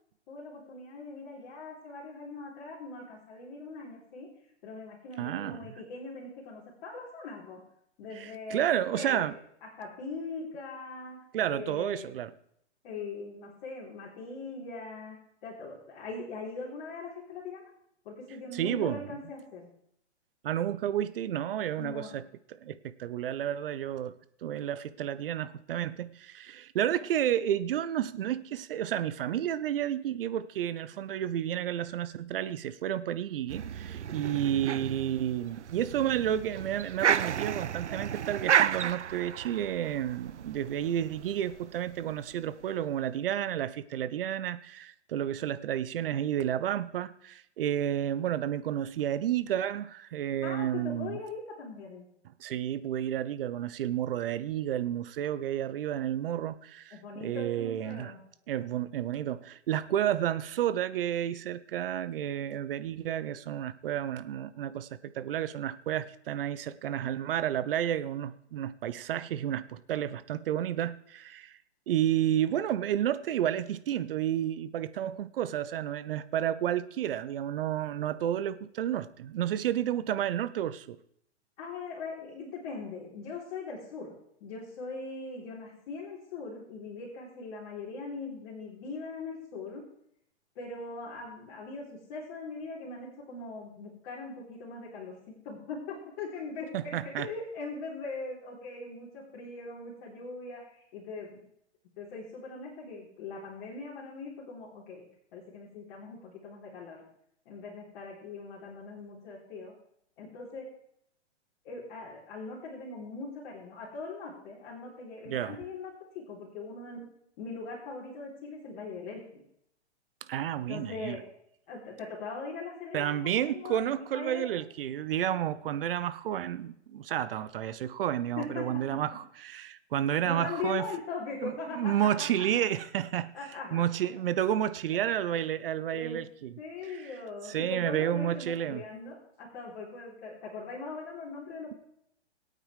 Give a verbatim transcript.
tuve la oportunidad de vivir allá hace varios años atrás, no alcancé a vivir un año, sí, pero me imagino que ah. como pequeño tenés que conocer toda la zona, ¿no? Desde claro, o sea, hasta Pilca. Claro, eh, todo eso, claro. El, no sé, Matilla, ¿ha ido alguna vez a la fiesta de la Tirana? Porque si yo sí, nunca lo alcancé a hacer. Ah, ¿nunca fuiste? No, es una no. cosa espect- espectacular, la verdad. Yo estuve en la fiesta de la Tirana justamente. La verdad es que eh, yo no, no es que se, o sea, mi familia es de allá de Iquique, porque en el fondo ellos vivían acá en la zona central y se fueron para Iquique, y, y eso es lo que me, me ha permitido constantemente estar viajando al norte de Chile. Desde ahí, desde Iquique, justamente conocí otros pueblos como la Tirana, la fiesta de la Tirana, todo lo que son las tradiciones ahí de La Pampa. Eh, bueno, también conocí a Arica. Eh, ah, ¿te tocó ir a Arica también? Sí, pude ir a Arica, conocí el Morro de Arica, el museo que hay arriba en el Morro. Es bonito. Eh, es, bon- es bonito. Las cuevas de Anzota que hay cerca que, de Arica, que son unas cuevas, una, una cosa espectacular, que son unas cuevas que están ahí cercanas al mar, a la playa, con unos, unos paisajes y unas postales bastante bonitas. Y bueno, el norte igual es distinto, y, y para qué estamos con cosas, o sea, no es, no es para cualquiera, digamos, no, no a todos les gusta el norte. No sé si a ti te gusta más el norte o el sur. Yo soy del sur, yo soy, yo nací en el sur y viví casi la mayoría de mi, de mi vida en el sur, pero ha, ha habido sucesos en mi vida que me han hecho como buscar un poquito más de calorcito, en vez de, en vez de, ok, mucho frío, mucha lluvia, y te, te soy súper honesta que la pandemia para mí fue como, ok, parece que necesitamos un poquito más de calor, en vez de estar aquí matándonos de mucho frío. Entonces, Eh, a, al norte le tengo mucho cariño, a todo el norte, al norte y el yeah. norte y el norte chico, porque uno de mi lugar favorito de Chile es el Valle del Elqui. Ah, bueno. ¿Te, ¿Te ha tocado ir a la Serena? También conozco el Valle del Elqui, digamos, cuando era más joven, o sea, todavía soy joven, digamos, pero cuando era más cuando era más joven mochileé, mochi, me tocó mochilear al Valle, al Valle del Elqui. ¿En serio? Sí, me pegué un mochileo. ¿Te acordáis más o menos los nombres de los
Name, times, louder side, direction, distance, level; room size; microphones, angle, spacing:
voice 1, 0.3-4.3 4.6-7.6 8.0-9.3 9.6-11.2 11.5-12.1 12.8-15.2 15.4-17.7 18.0-19.7 21.8-22.2 50.4-52.1 56.9-58.2 81.6-84.1 84.4-89.8 90.6-95.1 95.4-101.5 102.0-107.0 107.5-109.7 110.2-110.7 111.6-117.0 117.4-119.4 120.7-121.2 121.7-124.4 128.4-129.0 130.2-132.7 133.3-133.9 135.9-136.2 136.6-141.7, left 4 dB, 45° left, 3.6 m, -41 dB
voice 2, 5.2-5.7 8.2-9.3 11.3-12.3 18.5-19.1 20.4-22.2 22.6-24.2 24.4-51.2 52.4-58.1 58.5-64.9 65.1-71.5 71.9-81.0 96.7-97.3 115.3-115.6 120.3-121.2 122.9-130.9 131.4-133.3 133.7-136.5 136.9-137.0 137.5-138.8, right 11 dB, 55° right, 0.9 m, -31 dB
sound 1, 33.5-42.6, right 9 dB, 80° right, 0.7 m, -32 dB
22.5 x 8.7 x 3.4 m
hypercardioid pair, 120°, 35 cm